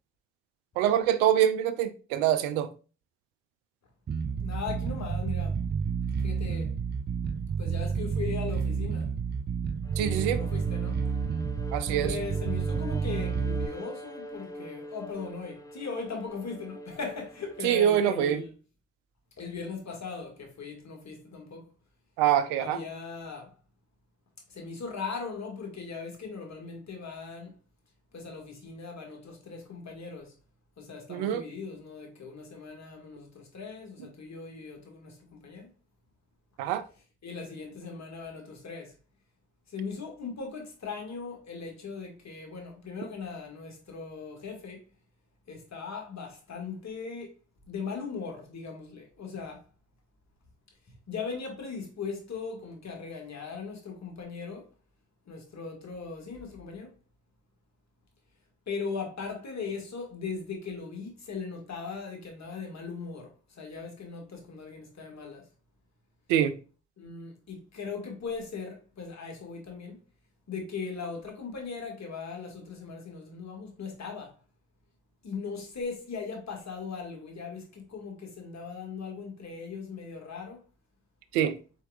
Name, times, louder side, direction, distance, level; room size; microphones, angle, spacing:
voice 1, 0.8-2.7 10.0-10.4 11.7-12.2 17.6-18.4 22.2-22.8 31.1-31.4 36.6-36.8 66.3-66.6 81.3-81.5, right 10 dB, 85° right, 0.5 m, -25 dB
Bass guitar, 4.1-13.7, right 6 dB, 30° right, 0.4 m, -30 dB
voice 2, 4.4-5.6 6.2-6.7 7.6-9.1 9.9-11.0 12.0-18.5 19.4-21.7 22.6-23.5 24.5-27.5 28.1-30.3 30.8-35.7 37.2-38.9 39.7-44.8 45.5-47.3 47.7-49.6 51.1-54.7 55.3-56.9 58.7-65.5 67.0-70.0 70.5-74.3 75.2-80.6, left 5 dB, 50° left, 1.8 m, -39 dB
Bowed string instrument, 9.9-18.2, equal, 10° left, 0.6 m, -43 dB
4.6 x 4.5 x 2.3 m
hypercardioid pair, 40°, 35 cm